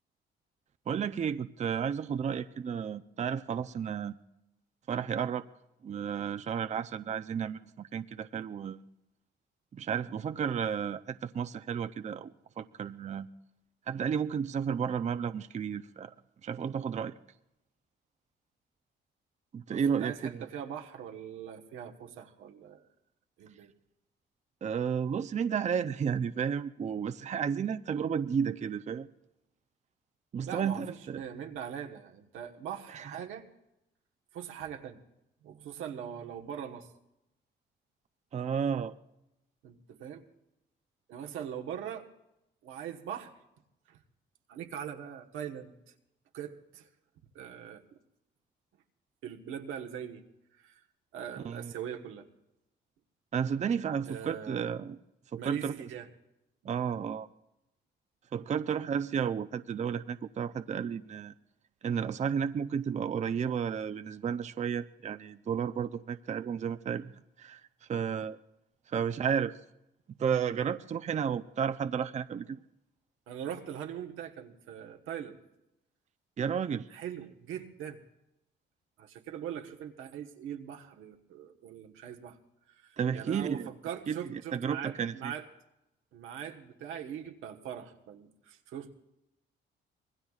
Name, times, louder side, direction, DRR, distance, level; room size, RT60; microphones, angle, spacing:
voice 1, 0.9-4.1 4.9-5.4 5.8-8.8 9.7-12.3 12.6-13.3 13.9-16.1 16.4-17.1 19.5-20.4 24.6-29.1 30.3-31.2 32.9-33.1 38.3-38.9 51.4-51.7 53.3-55.0 55.3-55.8 56.6-57.3 58.3-61.3 61.8-67.1 67.4-67.6 67.9-68.4 68.9-69.5 70.2-72.6 76.4-76.9 83.0-83.7 84.1-85.3, right 7 dB, 35° right, 10 dB, 0.5 m, -32 dB
voice 2, 19.7-22.8 23.4-23.7 30.5-33.5 34.3-35.0 35.4-36.9 39.6-40.2 41.1-42.1 42.6-43.3 43.9-44.0 44.5-45.9 46.3-46.9 47.3-48.0 49.2-50.2 50.6-50.8 51.1-52.3 54.1-54.7 55.4-56.1 73.3-75.4 76.7-78.0 79.0-82.4 82.7-85.5 86.1-89.0, right 9 dB, 90° right, 4 dB, 1.2 m, -41 dB
26.0 x 20.5 x 2.4 m, 0.89 s
cardioid pair, 90°, 20 cm